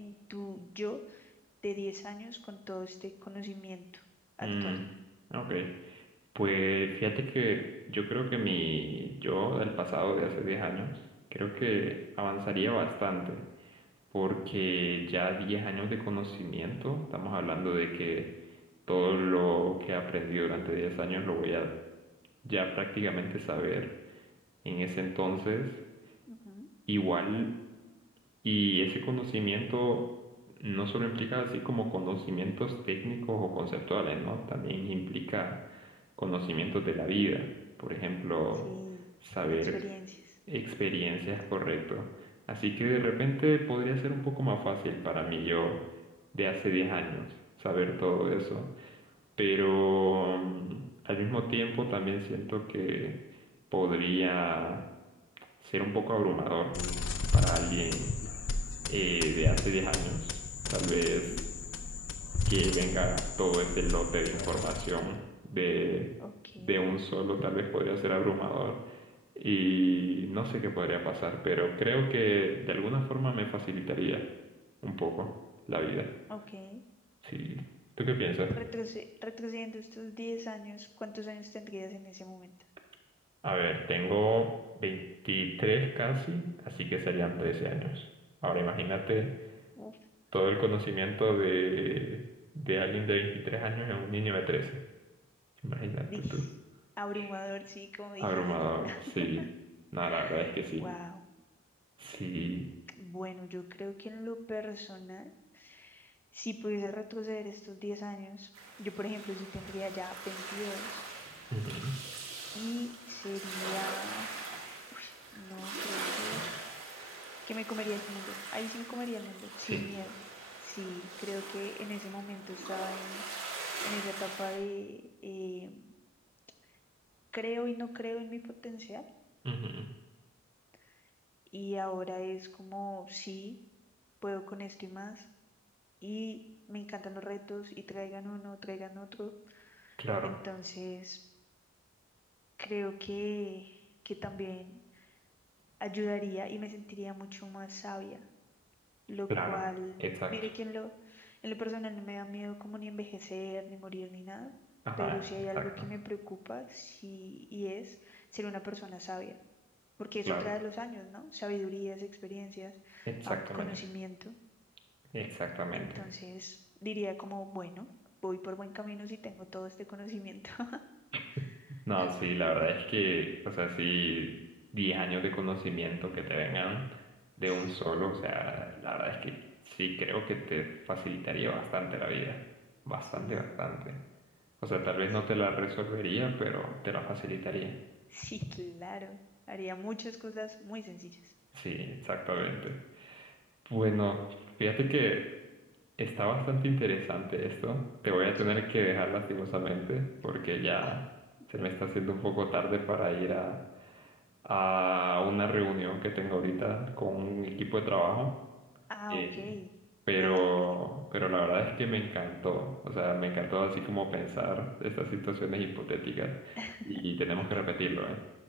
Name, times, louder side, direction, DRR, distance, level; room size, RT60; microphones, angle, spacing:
voice 1, 0.0-1.3 1.6-4.0 4.4-4.9 11.8-11.9 26.3-26.7 38.6-39.1 39.5-40.4 61.1-61.5 66.2-66.8 67.4-67.5 76.3-76.8 78.6-82.5 89.8-90.0 96.1-96.6 97.0-99.5 100.0-101.2 102.7-108.5 108.8-111.0 112.5-114.4 114.9-116.9 117.5-120.1 120.6-125.9 127.3-129.0 130.8-130.9 131.5-133.6 134.2-135.3 136.0-136.4 136.7-141.2 142.6-145.1 145.8-148.3 149.1-150.0 150.3-154.5 155.0-159.4 160.0-164.4 165.7-167.9 168.2-170.8 171.3-172.7 177.5-177.7 183.0-183.7 184.8-185.2 188.1-189.2 189.5-191.3 198.3-198.6 200.8-201.0 201.6-201.7 208.9-209.7 210.1-210.8 216.6-217.0 217.4-217.6, left 1 dB, 10° left, 9 dB, 0.4 m, -41 dB
voice 2, 4.4-4.8 5.3-6.0 6.3-10.9 11.3-13.8 14.1-18.2 18.9-21.7 22.4-24.2 24.6-25.8 26.9-27.5 28.4-30.0 30.6-37.5 37.8-38.7 39.2-39.7 40.5-45.8 46.3-47.3 47.6-49.0 49.4-53.4 53.7-54.8 55.6-56.7 57.3-58.1 58.9-60.4 60.7-61.3 62.5-65.2 65.5-66.1 66.7-69.0 69.4-74.3 74.8-75.3 75.7-76.1 77.2-77.6 78.0-78.5 83.4-84.5 84.8-88.1 88.4-89.5 90.3-92.2 92.5-94.8 95.6-96.0 97.1-97.3 98.2-99.4 99.9-100.8 102.0-102.7 111.5-112.0 119.6-119.8 129.4-129.9 140.0-140.3 149.3-149.6 150.0-150.3 154.9-155.2 155.5-155.9 160.3-160.4 163.1-163.7 165.1-166.0 171.9-174.3 174.7-177.0 177.4-179.3 179.7-182.4 182.9-184.0 184.6-187.7 191.5-193.3 193.7-194.2 194.6-195.2 196.0-201.0 201.5-204.1 204.4-208.3 209.1-209.3 210.1-216.6 216.9-218.2, right 2 dB, 25° right, 5 dB, 0.6 m, -32 dB
sound 1, 56.7-65.2, left 3 dB, 70° left, 0.5 m, -33 dB
sound 2, 108.5-124.6, right 3 dB, 90° right, 1.5 m, -42 dB
11.5 x 6.2 x 2.6 m, 1.1 s
head